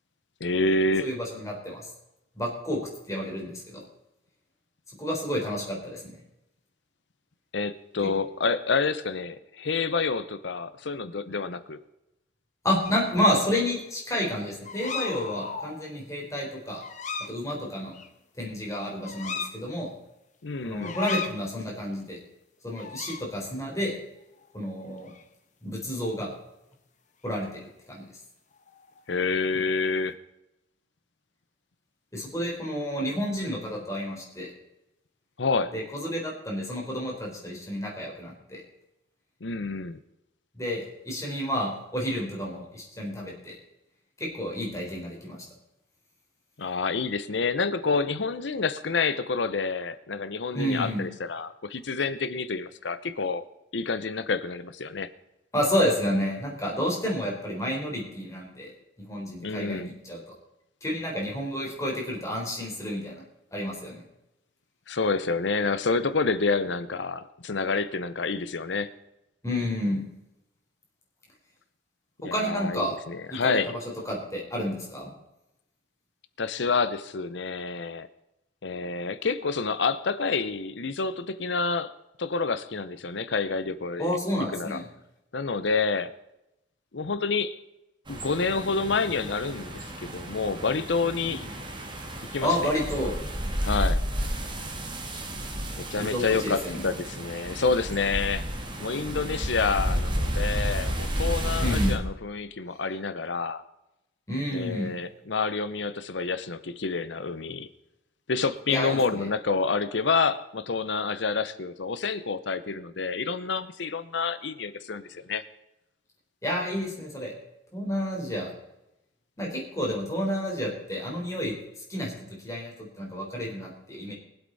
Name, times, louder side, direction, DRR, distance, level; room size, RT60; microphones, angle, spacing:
voice 1, 0.4-1.1 7.5-11.8 20.4-21.0 29.1-30.1 35.4-35.7 39.4-40.0 46.6-53.4 53.7-55.1 59.4-59.9 64.9-68.9 72.2-73.7 76.4-78.1 78.6-81.9 82.2-84.2 84.5-84.8 85.3-86.1 86.9-87.6 88.1-91.4 92.3-92.7 93.6-94.0 95.8-98.5 98.8-103.6 104.5-107.7 108.3-115.4, left 4 dB, 70° left, 14 dB, 0.8 m, -28 dB
voice 2, 1.0-1.9 2.4-2.8 3.1-3.8 5.0-6.2 12.6-16.8 17.3-18.0 18.4-19.9 20.6-22.2 22.6-23.9 24.5-25.1 25.6-26.3 27.2-28.1 32.1-34.5 35.7-38.6 40.5-43.5 44.2-45.4 50.5-51.1 55.5-58.7 59.0-60.2 60.8-63.2 63.5-64.0 69.4-70.0 72.2-72.9 73.3-73.8 74.1-75.1 84.0-84.9 91.2-91.5 92.4-93.1 96.0-96.9 101.6-102.0 104.3-105.0 108.7-109.3 116.4-117.3 117.7-118.5 119.4-121.6 121.9-124.1, equal, 15° left, -2 dB, 4.1 m, -30 dB
sound 1, 12.8-12.9 14.7-15.8 16.8-17.3 17.9-18.1 19.0-19.5 20.8-21.3 22.8-23.2 24.4-24.6 24.9-25.2 28.6-29.3, left 5 dB, 40° left, 1.2 m, -35 dB
sound 2, 88.1-102.0, equal, 25° right, 1.8 m, -31 dB
22.5 x 8.1 x 4.1 m, 0.89 s
head